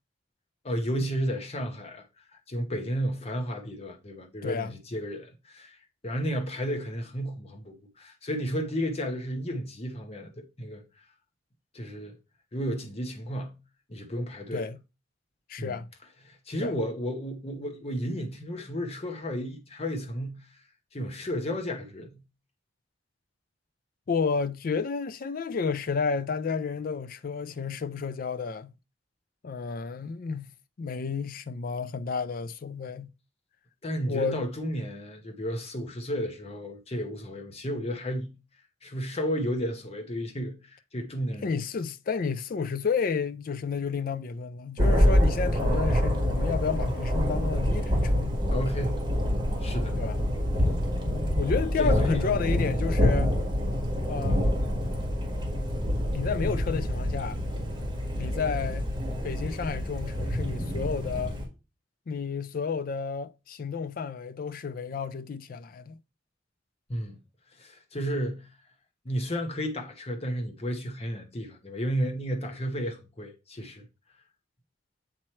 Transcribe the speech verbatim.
呃，尤其是在上海啊，这种北京那种繁华地段，对吧？比如说对呀，你去接个人，然后那个排队肯定很恐怖，很恐怖。所以你说第一个价值是应急方面的，对，那个就是如果有紧急情况，你是不用排队的。对，是嗯，啊，其实我我我我我我隐隐听说，是不是车还有一还有一层这种社交价值的？我觉得现在这个时代，大家人人都有车，其实社不社交的，嗯，没什么很大的所谓。但是你觉得到我中年，就比如说四五十岁的时候，这也无所谓吗？其实我觉得还是是不是稍微有点所谓，对于这个这个中年人。但你四，但你四五十岁，就是那就另当别论了。就是说，你现在讨论的是我们要不要把人生当中的第一台车，OK，是的，对吧？我觉得第二个很重要的一点就是，呃，你在没有车的情况下，你在北京、上海这种城市，你所有的你所有的行动范围都是围绕着地铁来的。嗯，就是你虽然可以打车，但是你不会去很远的地方，对吧？因为那个那个打车费也很贵，其实。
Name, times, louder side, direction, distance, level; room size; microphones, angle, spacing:
voice 1, 0.6-2.1 2.5-5.8 6.0-10.8 11.7-12.2 12.5-13.6 13.9-14.7 15.6-15.8 16.2-20.5 20.9-22.2 33.8-38.3 38.8-41.5 48.5-50.0 51.8-52.2 66.9-67.2 67.5-68.5 69.0-73.8, equal, 35° left, 1.0 m, -33 dB
voice 2, 4.4-4.8 14.5-14.8 15.5-15.9 16.6-16.8 24.1-28.7 29.4-30.5 30.8-33.1 34.1-34.4 41.4-48.4 50.0-50.2 51.0-53.3 54.1-54.8 56.1-57.4 58.2-58.9 59.2-61.4 62.1-65.9, left 5 dB, 50° left, 0.4 m, -31 dB
Thunder, 44.8-61.4, equal, 25° right, 1.5 m, -26 dB
7.4 x 3.1 x 4.3 m
head